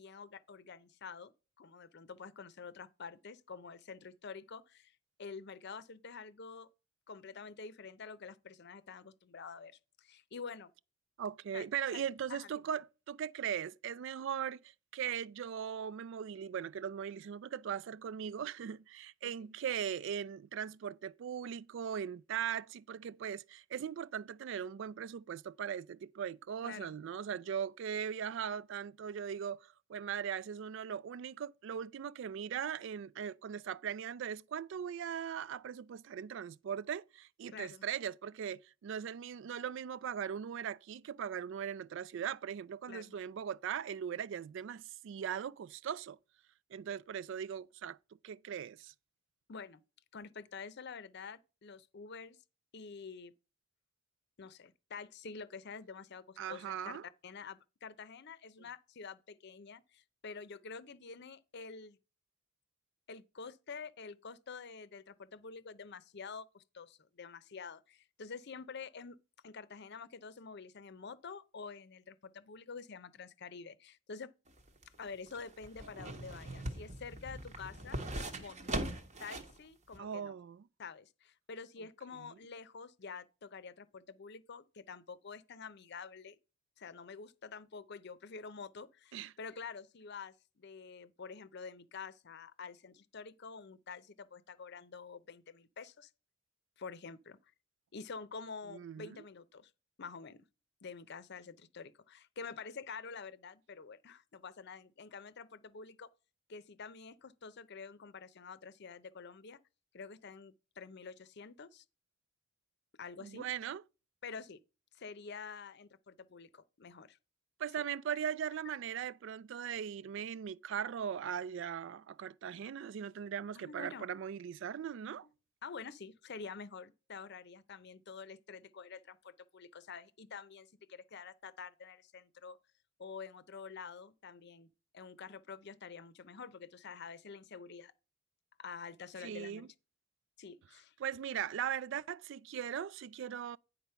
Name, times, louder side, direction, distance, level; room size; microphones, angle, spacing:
voice 1, 0.0-6.7 7.1-10.7 11.5-11.6 11.9-12.0 12.3-12.5 19.2-19.3 26.6-27.0 37.5-37.8 42.9-43.2 49.5-49.8 50.1-52.4 52.7-53.3 54.4-62.0 63.1-69.2 69.4-74.3 75.0-78.0 78.4-78.7 79.2-80.4 80.8-86.4 86.8-96.1 96.8-97.4 97.9-99.7 100.0-100.4 100.8-106.1 106.5-109.6 109.9-111.8 113.0-113.5 114.2-114.6 114.9-117.2 123.5-124.0 125.2-125.3 125.6-132.6 133.0-134.7 134.9-137.9 138.6-139.7 140.4-140.9, left 5 dB, 55° left, 0.6 m, -48 dB
voice 2, 11.2-46.2 46.7-48.0 48.2-48.9 56.4-57.1 80.0-80.6 89.1-89.3 98.7-99.2 113.2-113.8 117.6-125.3 139.2-139.7 141.0-143.6, right 8 dB, 65° right, 0.3 m, -39 dB
sound 1, 74.5-79.6 79.9-80.0, right 1 dB, 35° right, 1.1 m, -41 dB
9.6 x 3.9 x 5.6 m
head